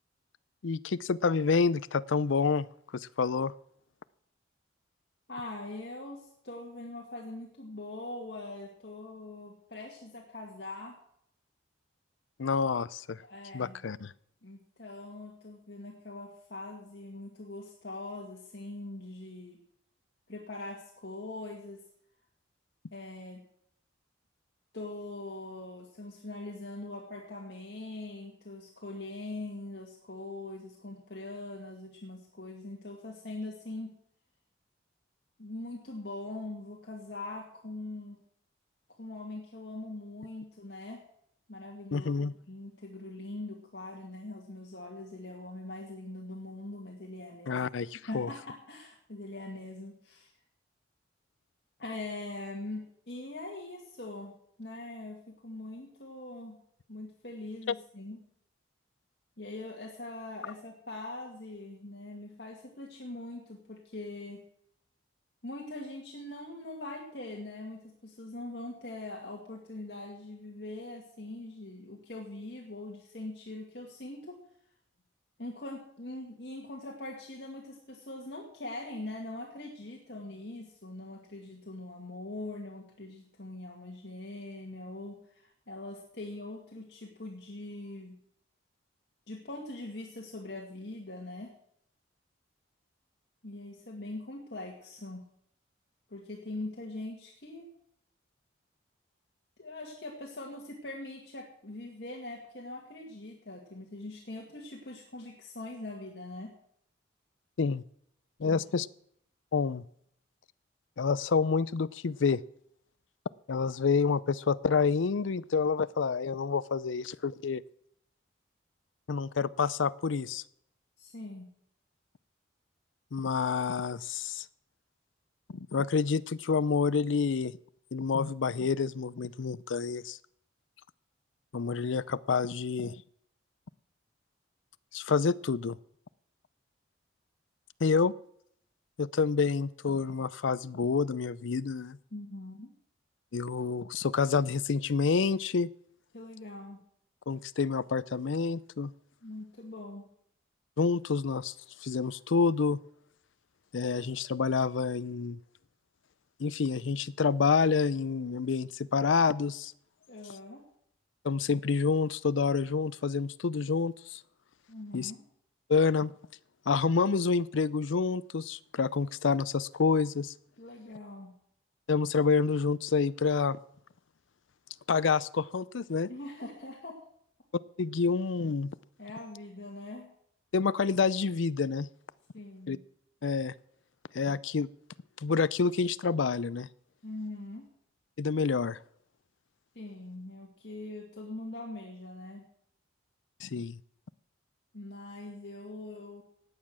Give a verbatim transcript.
E que que você tá vivendo que tá tão bom, que você falou? Ah, eu estou vivendo uma fase muito boa, eu tô prestes a casar, Nossa, que é, bacana. então eu tô vivendo aquela fase muito gostosa, assim, de preparar as coisas. Tô, estamos finalizando o apartamento, escolhendo as coisas, comprando as últimas coisas, então tá sendo assim muito bom. Vou casar com com um homem que eu amo muito, né? Maravilhoso, Uhum. íntegro, lindo, claro, né? Aos meus olhos, ele é o homem mais lindo do mundo, mas ele é mesmo. Ai, que fofo. Mas ele é mesmo. É, e é isso, né? Eu fico muito, muito feliz, assim. E aí, eu- essa, essa fase, né, me faz refletir muito, porque muita gente não, não vai ter, né? Muitas pessoas não vão ter a oportunidade de viver assim, de, o que eu vivo, ou de sentir o que eu sinto. Em con- em- E em contrapartida, muitas pessoas não querem, né? Não acreditam nisso, não acreditam no amor, não acreditam em alma gêmea, ou elas têm outro tipo de, de ponto de vista sobre a vida, né? E aí isso é bem complexo, porque tem muita gente que eu acho que a pessoa não se permite a- viver, né? Porque não acredita. Tem muita gente que tem outro tipo de convicções na vida, né? Sim. E as Que pessoas, bom, elas são muito do que vê. Elas veem uma pessoa traindo, então ela vai falar, "Ah, eu não vou fazer isso porque eu não quero passar por isso." sim, Mas eu acredito que o amor, ele, ele move barreiras, movimenta montanhas. O amor, ele é capaz de, de fazer tudo. Eu, eu também tô numa fase boa da minha vida, né? uhum, Eu sou casado recentemente, que legal, conquistei meu apartamento. muito bom. Juntos nós fizemos tudo. É, a gente trabalhava em. Enfim, a gente trabalha em ambientes separados. Ah, Estamos sempre juntos, toda hora juntos, fazemos tudo juntos. Isso uhum, é bacana. Arrumamos um emprego juntos para conquistar nossas coisas. que legal. Estamos trabalhando juntos aí para pagar as contas, né? Conseguir um, É a vida, né? ter uma qualidade de vida, né? Sim. É aquilo, por aquilo que a gente trabalha, né? Uhum, Vida melhor. sim, é o que todo mundo almeja, né? Sim. Mas eu, eu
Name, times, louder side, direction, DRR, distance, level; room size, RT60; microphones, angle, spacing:
voice 1, 0.6-2.7 2.9-3.5 12.4-13.2 13.5-14.1 41.9-42.3 47.5-48.3 107.6-107.8 108.4-108.9 109.5-109.8 111.0-112.4 113.5-117.6 119.1-120.4 123.1-124.4 125.7-127.5 127.9-130.2 131.5-132.9 134.9-135.8 137.8-138.1 139.0-142.0 143.3-145.7 147.3-148.9 150.8-151.5 151.8-152.8 153.7-155.4 156.4-159.7 161.2-164.2 164.9-165.1 165.7-166.1 166.7-170.3 171.9-173.6 174.9-176.1 177.8-178.7 180.5-181.9 182.7-182.8 183.2-183.5 184.1-184.7 185.2-186.7 188.2-188.8 193.4-193.8, left 5 dB, 85° left, 18 dB, 0.5 m, -28 dB
voice 2, 5.3-11.0 13.2-13.8 14.4-19.6 20.3-21.8 22.9-23.4 24.7-33.9 35.4-38.2 39.0-41.0 41.5-42.1 42.5-47.6 48.0-50.3 51.8-54.3 54.6-56.6 56.9-58.2 59.4-64.4 65.4-74.4 75.4-88.2 89.3-91.5 93.4-95.2 96.1-97.7 99.6-106.5 108.4-108.6 120.1-120.2 121.0-121.5 142.1-142.7 146.1-146.8 149.2-150.1 160.1-160.6 164.7-165.2 170.6-171.3 176.1-177.0 179.0-180.1 182.3-182.8 187.0-187.7 189.8-192.4 194.7-196.2, left 2 dB, 60° left, -1 dB, 2.2 m, -42 dB
16.0 x 9.7 x 6.2 m, 0.70 s
head